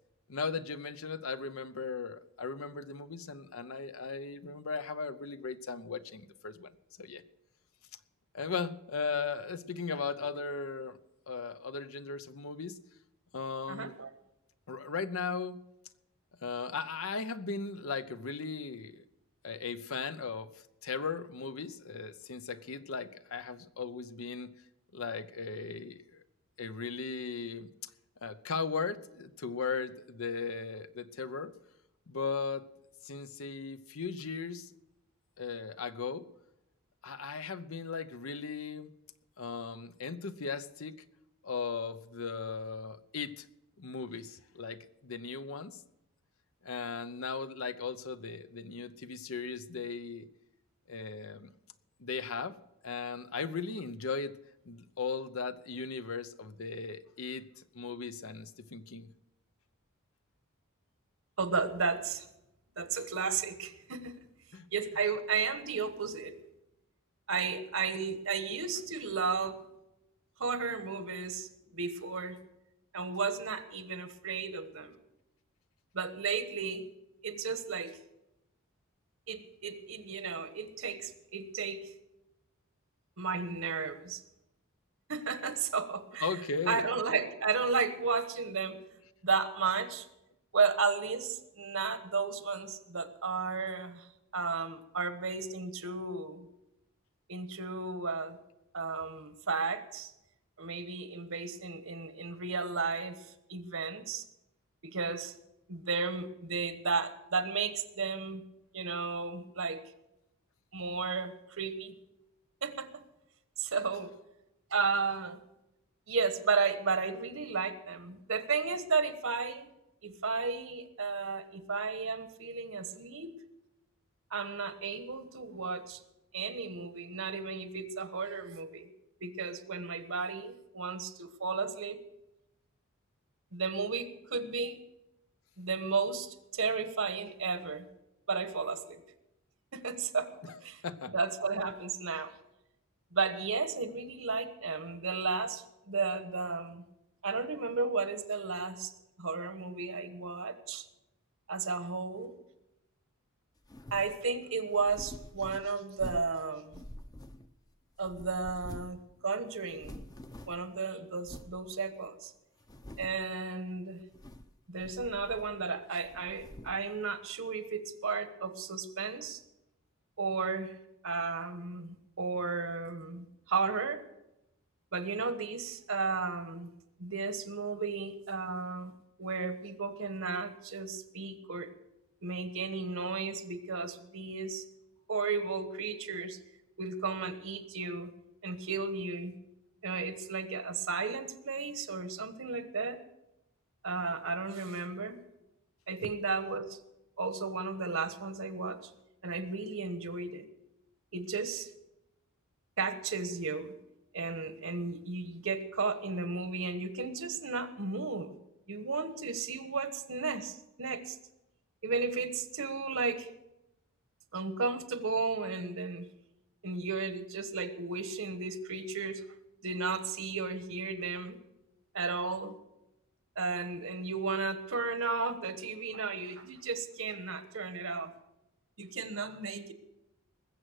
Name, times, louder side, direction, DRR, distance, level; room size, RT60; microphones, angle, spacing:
voice 1, 0.3-6.7 7.0-7.2 8.3-11.0 11.3-12.8 13.3-13.9 14.7-15.6 16.4-19.0 19.4-20.5 20.8-24.5 24.9-26.2 26.6-27.9 28.2-31.5 32.1-32.6 33.0-34.7 35.4-36.2 37.0-38.9 39.4-41.0 41.4-43.5 43.8-45.8 46.6-50.3 50.9-51.5 52.0-52.6 52.8-54.4 54.7-59.1 64.5-64.7 86.2-86.9 140.4-141.1, left 5 dB, 80° left, 14 dB, 0.7 m, -37 dB
voice 2, 13.7-14.1 61.4-62.2 62.8-64.1 64.7-66.3 67.3-69.6 70.4-72.4 72.9-74.9 75.9-76.9 77.2-77.9 79.3-81.8 83.2-84.2 85.1-86.3 86.7-88.8 89.2-90.1 90.5-94.1 94.3-96.5 97.3-98.4 98.7-100.1 100.6-103.2 103.5-104.2 104.8-105.3 105.7-108.4 108.7-109.8 110.7-112.0 112.6-112.9 113.6-114.1 114.7-115.4 116.1-119.7 120.0-123.3 124.3-126.0 126.3-128.9 129.2-132.0 133.5-134.8 135.6-137.9 138.3-139.0 139.7-140.3 140.6-142.3 143.1-146.8 147.2-148.9 149.2-150.9 151.5-152.4 153.9-156.8 158.0-160.0 160.5-162.3 163.0-164.0 164.7-169.4 170.2-170.7 171.0-174.0 174.9-176.7 177.0-178.9 179.2-181.7 182.2-184.6 185.1-186.4 186.8-188.1 188.4-189.3 189.8-193.0 193.8-195.2 195.9-196.8 197.2-198.9 199.2-200.5 201.1-201.7 202.8-203.7 204.1-208.3 208.7-211.2 211.8-213.3 214.3-216.1 216.6-219.2 219.6-221.4 221.9-222.5 223.4-228.1 228.8-229.7, right 4 dB, 75° right, 12 dB, 1.2 m, -33 dB
sound 1, 153.6-154.2 154.7-156.4 156.7-157.7 158.0-159.0 159.3-159.4 159.6-160.7 161.2-161.6 162.1-162.2 162.6-163.3 164.0-164.5 164.8-165.7 166.0-166.8, left 1 dB, 20° left, 0.7 m, -48 dB
20.0 x 7.7 x 6.5 m, 0.88 s
head